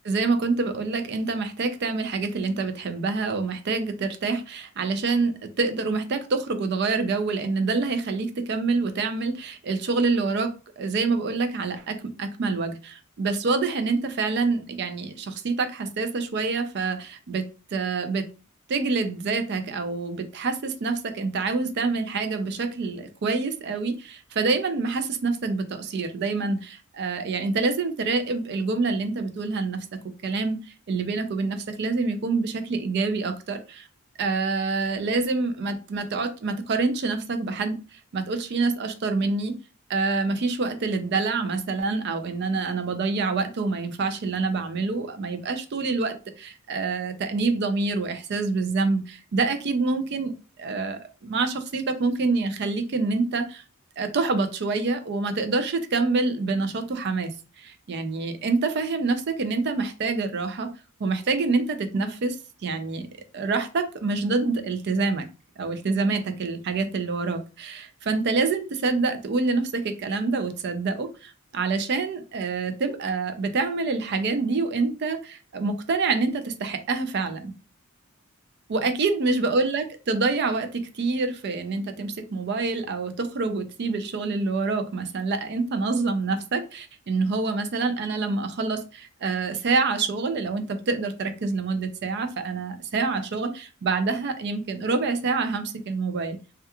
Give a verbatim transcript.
زي ما كنت باقول لك أنت محتاج تعمل الحاجات اللي أنت بتحبها، ومحتاج ترتاح علشان تقدر ومحتاج تخرج وتغيّر جو، لإن ده اللي هيخلّيك تكمّل وتعمل الشغل اللي وراك زي ما باقول لك على أكم أكمل وجه. بس واضح إن أنت فعلًا يعني شخصيتك حساسة شوية، فبت بتجلد ذاتك أو بتحسّس نَفْسك أنت عاوز تعمل حاجة بشكل كويس أوي، فدايمًا محسّس نَفْسك بالتقصير، دايمًا آآ يعني أنت لازم تراقب الجملة اللي أنت بتقولها لنَفْسك، والكلام اللي بينك وبين نَفْسك لازم يكون بشكل إيجابي أكتر. آآ لازم ما ت ما تقعد ما تقارنش نَفْسك بحد، ما تقولش في ناس أشطر منّي، آآ ما فيش وقت للدلع مثلًا، أو إن أنا أنا باضيّع وقت وما ينفعش اللي أنا باعمله، ما يبقاش طول الوقت آآ تأنيب ضمير وإحساس بالذنب، ده أكيد ممكن آآ مع شخصيتك ممكن يخلّيك إن أنت آآ تُحبط شوية وما تقدرش تكمّل بنشاط وحماس. يعني أنت فهِّم نَفْسك إن أنت محتاج الراحة ومحتاج إن أنت تتنفِّس، يعني راحتك مش ضد التزامك أو التزاماتك الحاجات اللي وراك، فأنت لازم تصدّق تقول لنَفْسك الكلام ده وتصدّقه علشان آآ تبقى بتعمل الحاجات دي وأنت مقتنع إن أنت تستحقها فعلًا. وأكيد مش باقول لك تضيّع وقت كتير في إن أنت تمسك موبايل أو تخرج وتسيب الشغل اللي وراك مثلًا، لأ أنت نظّم نَفْسك إن هو مثلًا أنا لمّا أخلّص آآ ساعة شغل، لو أنت بتقدر تركّز لمدة ساعة، فأنا ساعة شغل، بعدها يمكن ربع ساعة هامسك الموبايل.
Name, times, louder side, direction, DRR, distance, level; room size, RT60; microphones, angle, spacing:
voice 1, 0.1-17.4 17.7-18.2 18.7-29.9 30.2-30.6 30.9-33.9 34.2-39.5 39.9-53.6 54.0-57.3 57.6-60.7 61.0-62.4 62.6-63.1 63.3-65.3 65.6-77.5 78.7-96.4, right 3 dB, 50° right, 9 dB, 0.4 m, -26 dB
2.3 x 2.3 x 2.8 m, 0.33 s
head